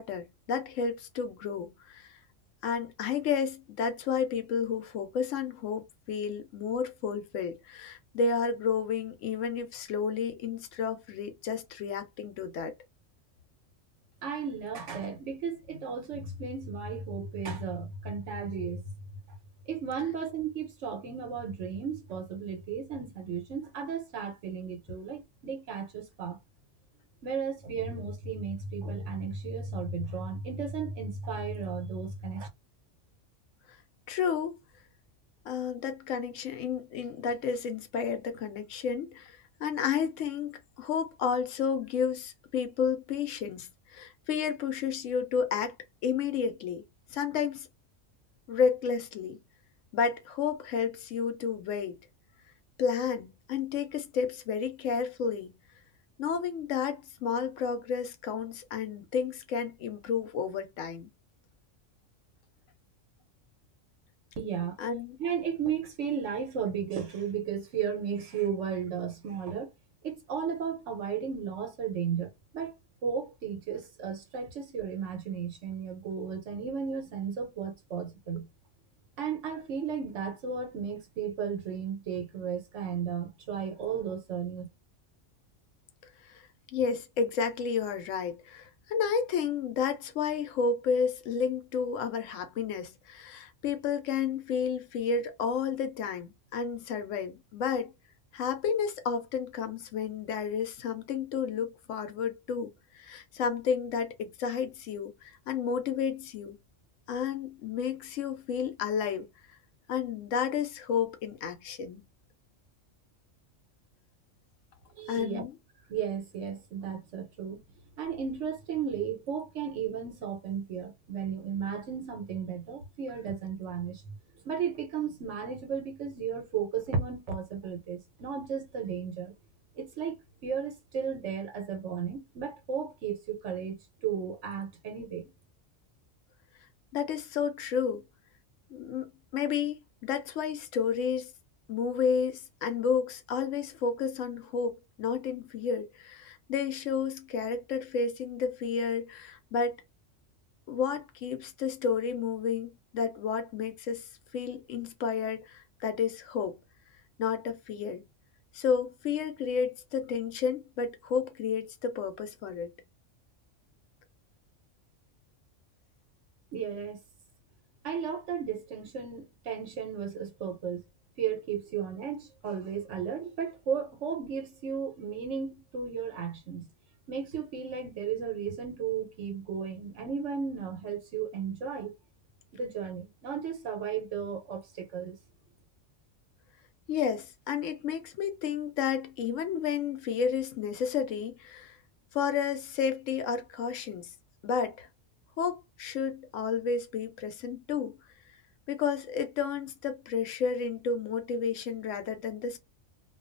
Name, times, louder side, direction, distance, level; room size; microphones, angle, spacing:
voice 1, 0.0-2.1 2.6-12.7 33.7-33.8 34.1-34.6 35.4-45.8 46.0-46.9 47.1-47.7 48.5-49.4 49.9-52.0 52.8-55.6 56.2-61.1 64.8-65.2 86.3-86.4 86.7-97.9 98.3-106.6 107.1-109.3 109.9-112.1 115.1-115.6 136.9-138.0 138.7-141.3 141.7-149.8 150.7-154.1 154.3-156.6 157.2-158.0 158.5-162.7 186.9-191.8 192.1-194.1 194.4-194.9 195.4-198.0 198.7-202.6, left 6 dB, 85° left, 1.0 m, -31 dB
voice 2, 14.2-18.8 19.3-19.4 19.7-26.4 27.2-32.5 64.4-64.8 65.2-69.7 70.0-72.7 73.0-78.5 79.2-84.7 115.0-115.4 115.9-117.6 118.0-124.2 124.4-129.3 129.8-130.2 130.4-135.3 166.5-167.0 167.8-170.8 171.2-176.7 177.1-181.9 182.5-185.1, right 6 dB, 75° right, 1.1 m, -34 dB
2.4 x 2.3 x 2.5 m
omnidirectional pair, 1.3 m